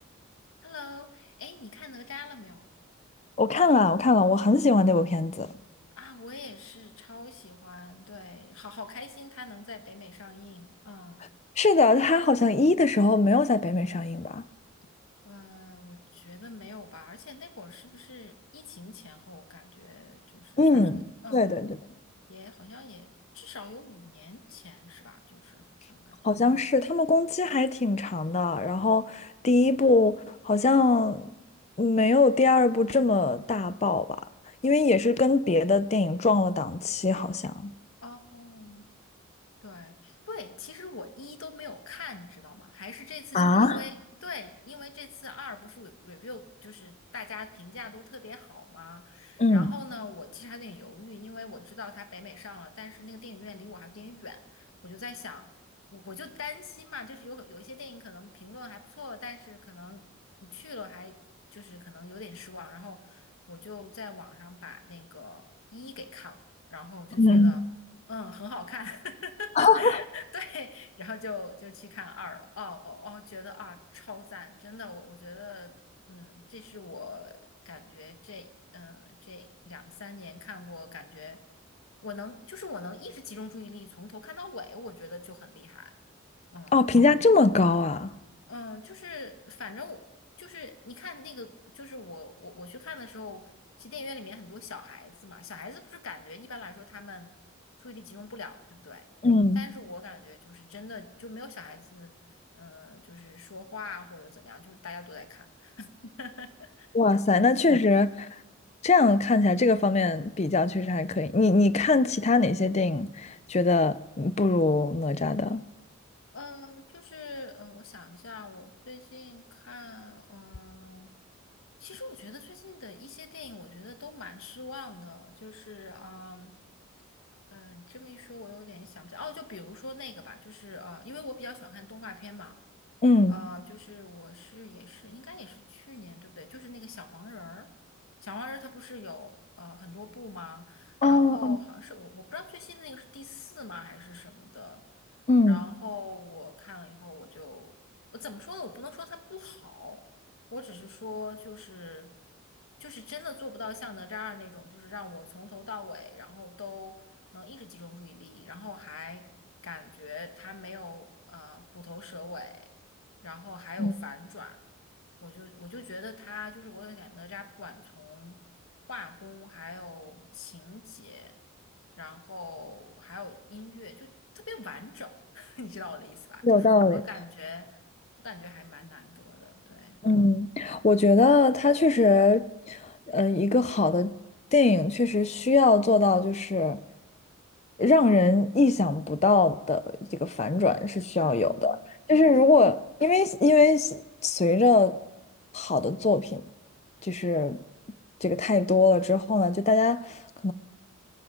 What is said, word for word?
Hello，哎，你看哪吒了没有？我看了，我看了，我很喜欢那部片子。啊，我也是超喜欢，对，好好开心，它能在北美上映。嗯是的，它好像一的时候没有在北美上映吧？嗯，我觉得没有吧，而且那会儿是不是疫情前后，感觉就是全是嗯，对嗯，对对，也好像也至少有五年前是吧？就是我感觉，好像是他们工期还挺长的，然后第一部好像没有第二部这么大爆吧，因为也是跟别的电影撞了档期，好像。哦，对对，其实我一都没有看，你知道吗？还是这次就是因啊，为对，因为这次二不是 review 就是大家评价都特别好吗？然嗯后呢，我其实还有点犹豫，因为我知道它北美上了，但是那个电影院离我还有点远，我就在想，我就担心嘛，就是有有一些电影可能评论还不错，但是可能你去了还就是可能有点失望，然后我就在网上把那个一给看了，然后就觉得嗯，嗯很好看，对，然后就就去看二了，哦哦哦，觉得啊超赞，真的，我我觉得，嗯，这是我感觉这嗯这两三年看过，感觉我能就是我能一直集中注意力从头看到尾，我觉得就很厉害，嗯哦，评价这么高啊！嗯，就是反正就是你看那个，就是我我我去看的时候，其实电影院里面很多小孩子嘛，小孩子不是感觉一般来说他们注意力集中不了，对不对？但嗯，是我感觉就是真的就没有小孩子，嗯，就是说话或者怎么样，就是大家都在看。哇塞，那确实这样看起来，这个方面比较确实还可以。你你看其他哪些电影觉得不如哪吒的？嗯，就是嗯，我想一下，我最近看，嗯，其实我觉得最近的一些电影，我觉得都蛮失望的，就是嗯。嗯，这么一说，我有点想不起来。哦，就比如说那个吧，就是呃，因为我比较喜欢看动画片嘛，嗯，呃，就是我是也是应该也是去年对不对？就是那个小黄人儿，小黄人儿它不是有呃很多部吗？哦然后哦，好像是我我不知道最新的那个是第四吗还是什么的。然嗯后我看了以后，我就我怎么说呢？我不能说它不好，我只是说就是就是真的做不到像哪吒二那种，就是让我从头到尾，然后都能一直集中注意力，然后还感觉它没有呃虎头蛇尾，然后还有嗯反转，我就我就觉得它就是我感觉哪吒不管从画工还有情节，然后还有音乐，就特别完整，你知道我的意思吧？就是我我有道理。感觉我感觉还蛮难得的，对，嗯，我觉得它确实，呃，一个好的电影确实需要做到，就是让人意想不到的这个反转是需要有的。嗯就是如果因为因为随着好的作品，就是这个太多了之后呢，就大家。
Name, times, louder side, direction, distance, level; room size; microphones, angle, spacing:
voice 1, 0.6-2.7 6.0-11.2 15.2-21.7 22.3-23.1 23.3-26.2 38.0-38.9 39.6-55.5 55.9-60.0 60.4-61.2 61.5-65.4 65.7-66.4 66.7-67.6 68.1-75.7 76.1-77.4 77.6-81.4 82.0-85.9 86.5-86.9 88.5-90.0 90.4-93.5 93.8-97.3 97.8-99.0 99.5-102.1 102.5-106.9 107.3-107.4 116.3-121.1 121.8-126.5 127.5-132.6 133.3-137.7 138.2-144.8 145.5-147.8 148.1-150.0 150.5-152.1 152.8-157.0 157.3-159.2 159.6-162.7 163.2-164.6 165.2-168.4 168.9-171.3 172.0-177.8 178.2-180.0 191.2-191.9, left 4 dB, 90° left, 1.3 m, -43 dB
voice 2, 3.4-5.5 11.6-14.4 20.6-21.0 21.3-21.8 26.2-31.2 31.8-34.2 34.6-37.7 43.3-43.8 49.4-49.7 67.2-67.6 69.6-70.0 86.7-88.1 99.2-99.6 106.9-108.3 108.8-115.6 133.0-133.4 141.0-141.6 145.3-145.6 163.8-163.9 176.4-177.0 180.0-184.1 184.5-186.8 187.8-189.8 190.1-191.8 192.1-195.0 195.5-196.4 197.0-197.6 198.2-200.5, left 3 dB, 30° left, 0.5 m, -22 dB
19.5 x 15.5 x 3.8 m
head